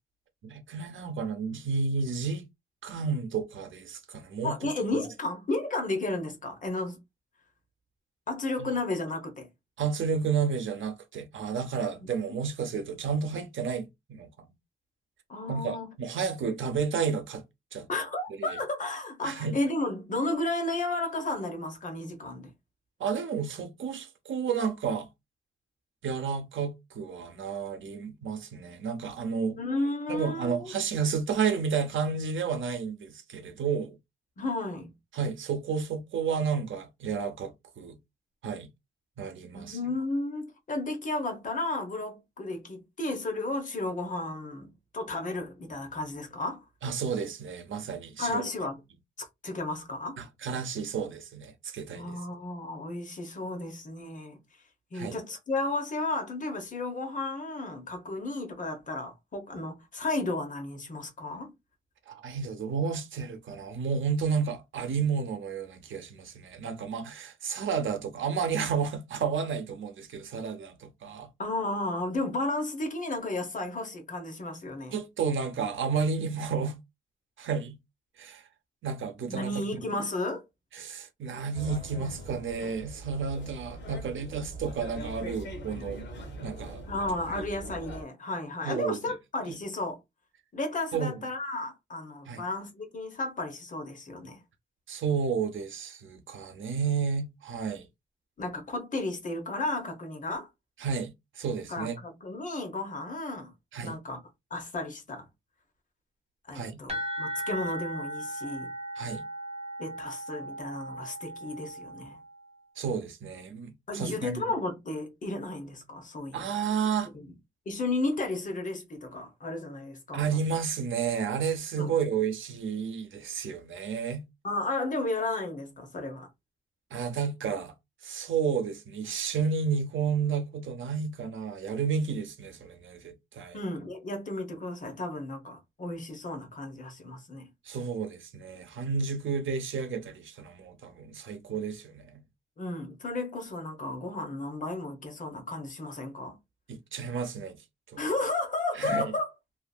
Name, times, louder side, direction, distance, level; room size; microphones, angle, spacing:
voice 1, 0.4-2.4 2.8-4.7 8.6-8.7 9.8-14.5 15.5-17.4 17.7-17.9 18.4-18.6 19.2-19.5 23.0-25.1 26.0-29.6 30.1-34.0 35.1-38.0 38.4-38.7 39.2-39.8 46.8-48.4 50.2-52.2 54.9-55.2 62.1-71.3 74.9-76.8 77.4-77.8 78.2-78.4 78.8-79.5 80.7-86.1 86.4-86.8 87.3-87.4 88.6-89.0 90.9-91.1 92.3-92.5 94.9-97.9 100.8-101.9 103.7-104.0 106.5-106.8 109.0-109.2 112.8-114.3 116.3-117.1 120.1-124.2 126.9-127.7 128.0-133.6 137.7-142.2 146.7-147.6 147.9-148.1 148.7-149.1, right 6 dB, 80° right, 0.7 m, -31 dB
voice 2, 4.4-7.0 8.3-9.5 12.3-12.4 15.3-15.9 17.9-22.5 29.6-30.7 34.4-34.9 39.5-46.6 48.2-48.8 49.2-50.2 51.9-54.4 54.9-61.5 71.4-74.9 79.3-80.4 86.9-90.0 90.5-94.4 98.4-100.5 101.7-103.5 103.8-104.2 104.5-105.3 106.4-108.7 109.8-112.2 113.9-116.6 117.1-117.3 117.7-120.2 121.8-122.0 124.4-126.3 133.5-137.5 142.6-146.4 148.0-149.3, left 2 dB, 40° left, 0.9 m, -33 dB
sound 1, 81.5-88.0, right 1 dB, 65° left, 1.1 m, -41 dB
sound 2, 106.9-112.5, right 1 dB, 30° right, 1.1 m, -37 dB
2.8 x 2.5 x 2.3 m
wide cardioid pair, 145°, 20 cm